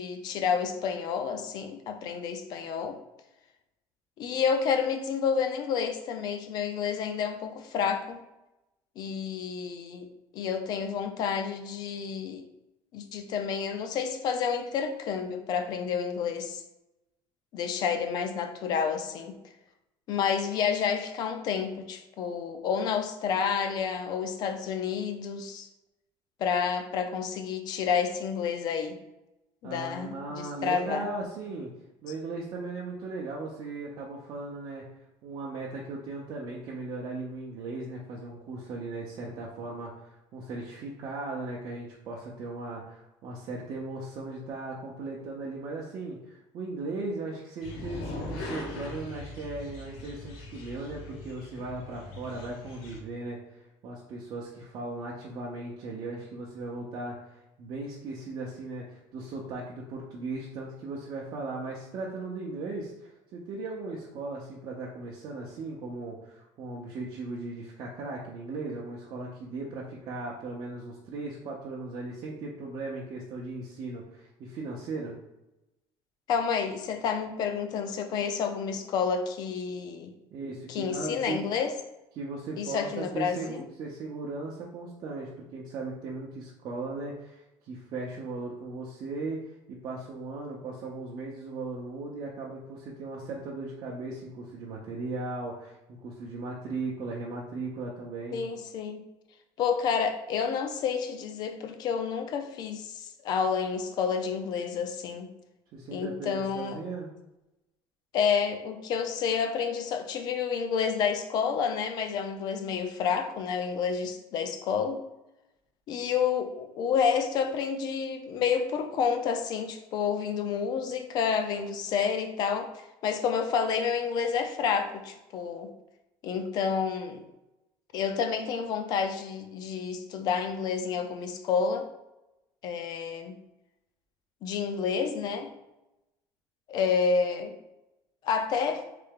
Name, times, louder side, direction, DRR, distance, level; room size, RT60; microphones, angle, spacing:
voice 1, 0.0-3.0 4.2-8.2 9.0-10.1 10.3-12.4 12.9-16.6 17.5-19.4 20.1-25.7 26.4-29.0 29.6-31.1 76.3-80.1 80.7-81.7 82.6-83.6 98.3-99.0 99.6-105.3 105.9-106.8 108.1-115.0 115.9-125.7 126.2-127.2 127.9-131.9 132.6-133.3 134.4-135.5 136.7-137.5 138.2-138.8, left 6 dB, 45° left, 7 dB, 0.5 m, -29 dB
voice 2, 29.6-31.7 32.0-34.8 35.2-75.2 80.3-81.5 82.1-98.4 105.7-107.1, right 3 dB, 45° right, -3 dB, 0.6 m, -37 dB
sound 1, 47.6-53.0, left 2 dB, 85° left, 1.0 m, -40 dB
3.7 x 3.3 x 3.6 m, 0.95 s
cardioid pair, 170°, 10 cm